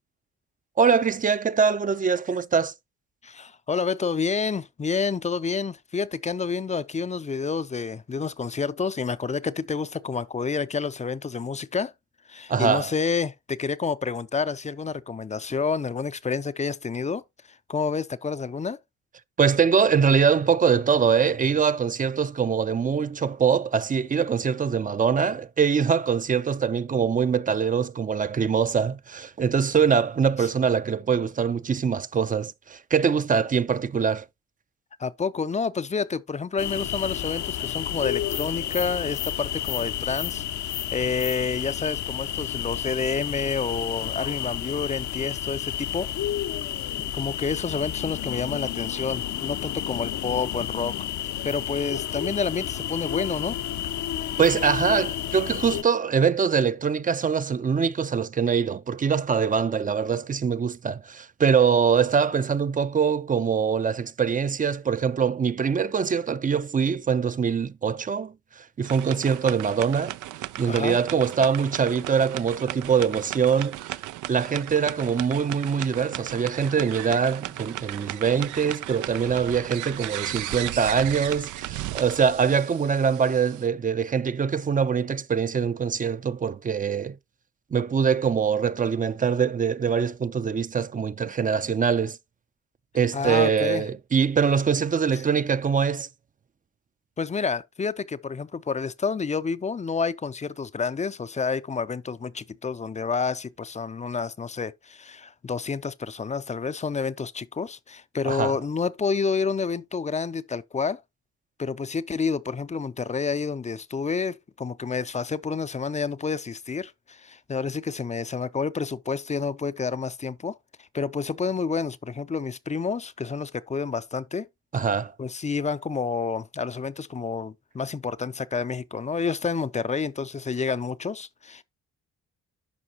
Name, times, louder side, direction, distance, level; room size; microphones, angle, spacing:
voice 1, 0.8-2.7 12.5-12.9 19.4-34.3 54.4-70.2 70.6-73.8 74.3-87.2 87.7-92.2 92.9-96.1 108.2-108.6 124.7-125.1, right 6 dB, 25° right, 0.5 m, -23 dB
voice 2, 3.2-11.9 12.3-17.2 17.5-18.8 30.4-30.5 35.0-46.1 46.5-46.6 47.0-51.1 51.4-53.6 70.7-71.0 93.1-93.8 97.2-111.0 111.6-124.5 125.2-131.6, left 5 dB, 25° left, 0.5 m, -29 dB
sound 1, 36.6-55.8, left 11 dB, 70° left, 0.8 m, -31 dB
sound 2, 68.8-83.7, right 14 dB, 80° right, 0.5 m, -36 dB
11.0 x 5.3 x 2.8 m
cardioid pair, 90°, 30 cm